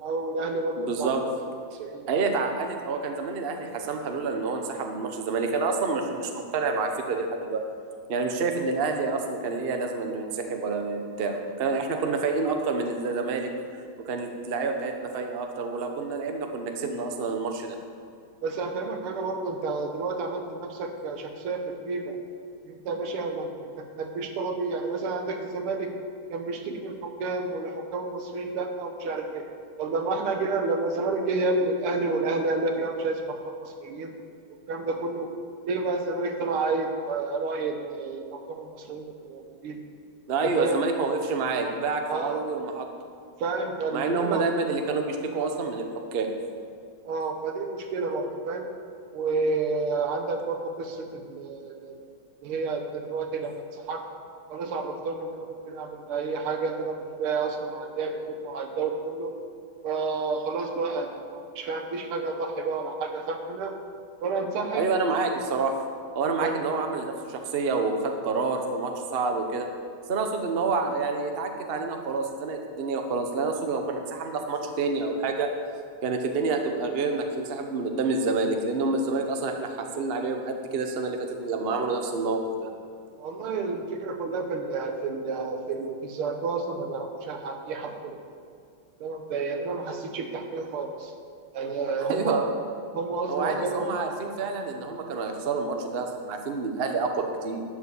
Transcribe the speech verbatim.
او يعني بالظبط. هي اتعقدت، هو كان زمان الاهلي حسمها لولا ان هو انسحب من ماتش الزمالك. انا اصلا مش مش مقتنع مع الفكره دي لحد دلوقتي، يعني مش شايف ان الاهلي اصلا كان ليها لازمه انه ينسحب ولا بتاع. كان احنا كنا فايقين اكتر من الزمالك، وكان اللعيبه بتاعتنا فايقه اكتر، ولو كنا لعبنا كنا كسبنا اصلا الماتش ده. بس هفهمك حاجه برضه، انت دلوقتي عملت لنفسك شخصيه في فيفا. انت يا باشا ما تنبيش طلبي، يعني مثلا عندك الزمالك كان بيشتكي من الحكام والحكام المصريين لا ومش عارف ايه. طب لما احنا جينا لما الزمالك جه يقابل الاهلي والاهلي قال لك لا مش عايز حكام مصريين والكلام ده كله، ليه بقى الزمالك طلع عايز راي الحكام المصريين الموجودين؟ ايوه الزمالك ما وقفش معاك، باعك في اول المحطه. فاهم؟ مع ان هم دايما اللي كانوا بيشتكوا اصلا من الحكام. اه فدي مشكله برضه، فاهم؟ وعندك برضه قصه اللي هي دلوقتي لما انسحبت خلاص على الافضل ممكن نعمل اي حاجه، انا مش جاي اصلا هنعمل كله على الدوري كله، فخلاص بقى مش عنديش حاجه اضحي بقى ولا حاجه اخاف منها ولا انسحب. ايوه انا معاك الصراحه، هو انا معاك ان هو عمل لنفسه شخصيه وخد قرار في ماتش صعب وكده، بس انا اقصد ان هو يعني اتعكت علينا وخلاص، اتزنقت الدنيا وخلاص. لا انا اقصد لو كنا اتسحبنا في ماتش تاني او حاجه كانت الدنيا هتبقى غير انك تنسحب من قدام الزمالك، لان هم الزمالك اصلا احنا حفلنا عليهم قد كده السنه اللي فاتت لما عملوا نفس الموقف ده. والله الفكره كلها في ال في ال في الزمالك اصلا ما بيعرفوش يحكموا، ده مبدئيا انا ما حسيتش بتحكيم خالص. يعني ايوه هم اصلا هم عارفين فعلا ان هم كانوا هيخسروا الماتش ده، اصلا عارفين ان الاهلي اقوى بكتير.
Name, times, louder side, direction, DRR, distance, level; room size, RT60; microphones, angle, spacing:
voice 1, 0.0-1.3 1.7-2.1 11.9-12.0 18.4-22.2 22.7-23.5 23.7-25.9 26.3-29.4 29.8-34.1 34.7-35.3 35.7-39.8 40.4-40.8 42.1-42.4 43.4-44.4 47.1-48.7 49.1-52.0 52.4-54.0 54.5-59.3 59.8-63.7 64.2-64.8 66.4-66.6 83.2-88.2 89.0-91.1 91.5-92.4 92.9-93.9, right 3 dB, 85° right, 4 dB, 2.0 m, -30 dB
voice 2, 0.8-1.2 2.1-7.6 8.1-13.5 14.1-17.8 40.3-42.9 43.9-46.3 64.7-65.7 66.1-69.7 70.1-75.5 76.0-82.7 92.1-92.5 93.3-97.6, right 4 dB, 45° right, 4 dB, 0.7 m, -28 dB
12.0 x 5.0 x 8.3 m, 2.3 s
omnidirectional pair, 2.3 m